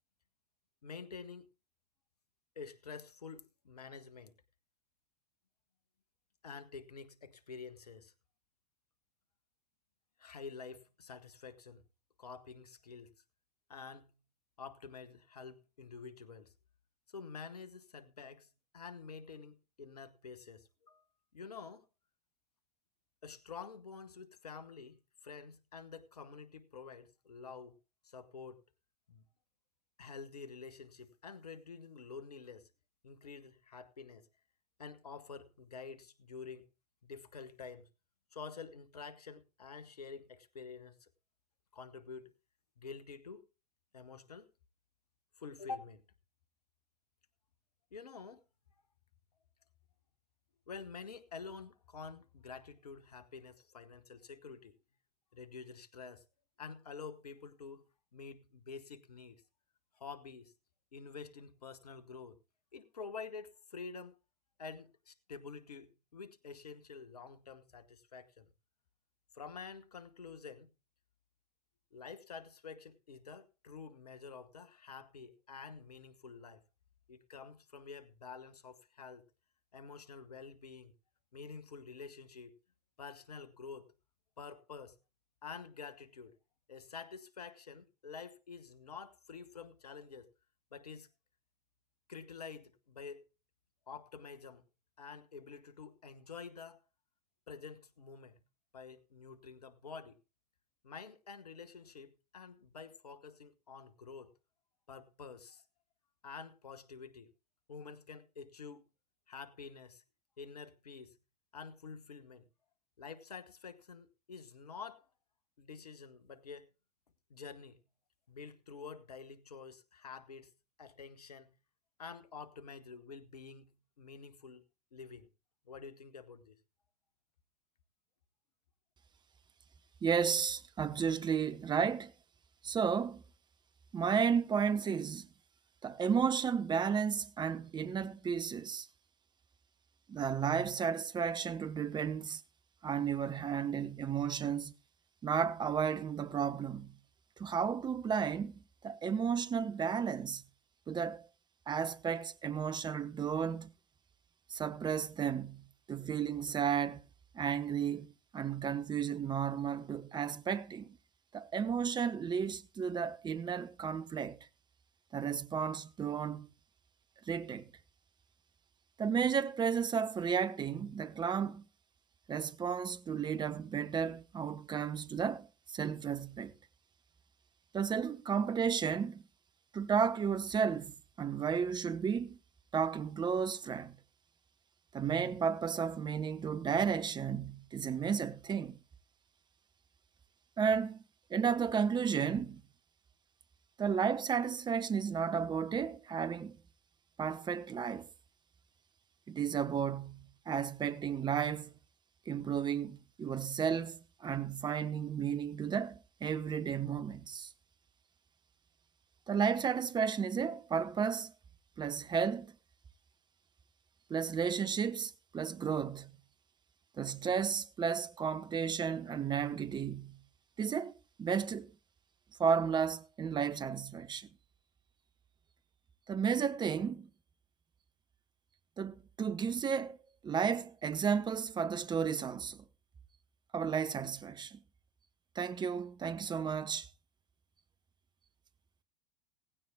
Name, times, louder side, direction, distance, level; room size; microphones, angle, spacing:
voice 1, 0.8-1.5 2.6-4.3 6.4-8.1 10.2-11.8 12.2-13.1 13.7-14.2 14.6-16.5 17.1-21.0 21.3-21.9 23.2-27.8 28.0-28.6 29.1-29.2 30.0-32.7 33.0-34.3 34.8-36.6 37.0-37.9 38.3-41.1 41.7-42.3 42.8-43.4 43.9-44.5 45.4-46.0 47.9-48.4 50.7-54.7 55.3-56.2 56.6-59.4 60.0-60.5 60.9-62.4 62.7-64.2 64.6-68.5 69.3-70.7 71.9-76.6 77.1-79.2 79.7-80.9 81.3-82.6 83.0-83.9 84.4-85.0 85.4-86.3 86.7-90.3 90.7-91.1 92.1-93.3 93.9-94.6 95.0-96.8 97.5-98.4 98.7-100.2 100.8-104.3 104.9-105.6 106.2-107.3 107.7-108.9 109.3-110.0 110.4-111.2 111.5-112.5 113.0-115.0 115.6-116.7 117.3-117.8 118.3-120.5 120.8-121.6 122.0-124.6 124.9-125.3 125.6-126.6, left 5 dB, 80° left, 1.2 m, -48 dB
voice 2, 130.0-132.1 132.6-133.2 133.9-135.3 135.8-138.9 140.1-142.4 142.8-144.7 145.2-147.0 147.4-148.5 148.8-150.4 150.9-151.2 151.7-153.7 154.5-157.0 157.3-158.1 158.3-161.0 161.3-164.4 165.1-166.5 167.3-167.7 169.0-171.6 172.3-176.5 177.7-179.2 179.7-182.4 182.7-184.0 184.9-188.8 190.6-191.0 191.3-192.6 193.8-196.6 197.2-198.1 199.3-201.7 202.3-207.5 209.3-211.3 211.8-212.5 214.1-216.1 217.0-220.2 220.6-220.9 221.2-221.7 222.4-224.3 226.1-227.1 228.8-230.0 230.2-232.6 233.5-234.6 235.3-236.9, right 7 dB, 20° right, 1.0 m, -33 dB
17.5 x 16.0 x 2.2 m
figure-of-eight pair, 85°, 20 cm